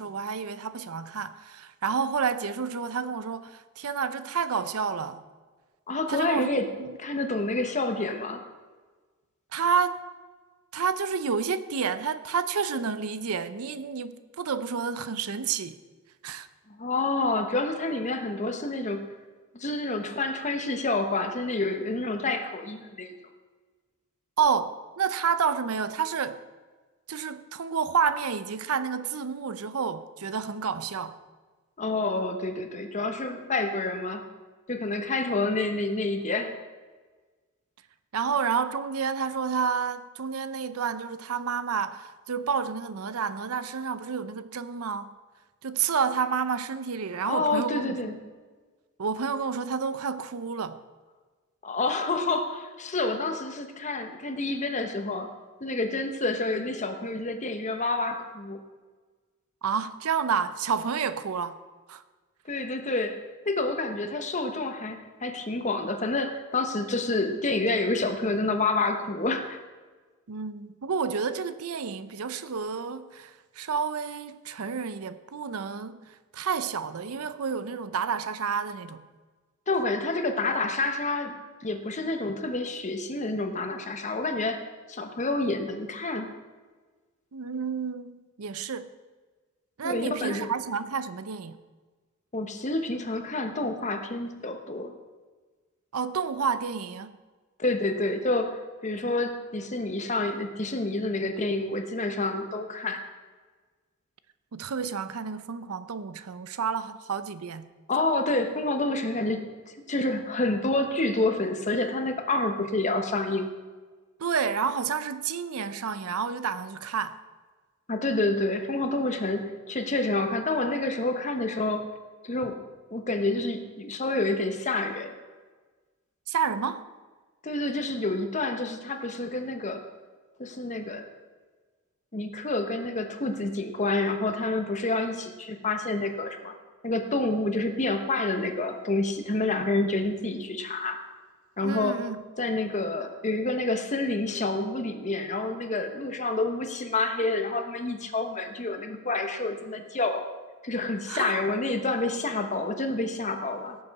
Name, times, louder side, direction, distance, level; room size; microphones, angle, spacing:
voice 1, 0.0-5.2 6.1-6.5 6.8-7.0 9.5-10.0 10.7-15.8 16.2-16.5 24.4-26.4 27.1-31.2 38.1-45.1 45.6-48.2 49.0-50.8 59.6-61.6 61.9-62.0 70.3-76.0 76.3-79.1 87.3-88.9 89.8-91.6 95.9-97.2 104.5-107.7 114.2-117.2 126.3-126.9 141.6-142.2 151.1-151.4, right 6 dB, 90° right, 0.6 m, -30 dB
voice 2, 5.9-6.7 7.0-8.4 16.7-19.1 19.5-23.1 31.8-34.2 34.7-36.5 47.2-48.2 51.6-55.3 55.6-58.6 62.5-63.2 63.4-69.6 79.7-81.3 81.6-84.6 84.9-86.3 89.8-90.5 92.3-94.9 97.6-103.0 107.9-113.5 117.9-121.8 122.2-122.6 122.9-125.1 127.4-129.8 130.4-131.1 132.1-136.5 136.8-141.0 141.6-142.0 142.4-150.2 150.6-153.8, left 2 dB, 35° left, 1.0 m, -28 dB
17.0 x 7.0 x 4.8 m
head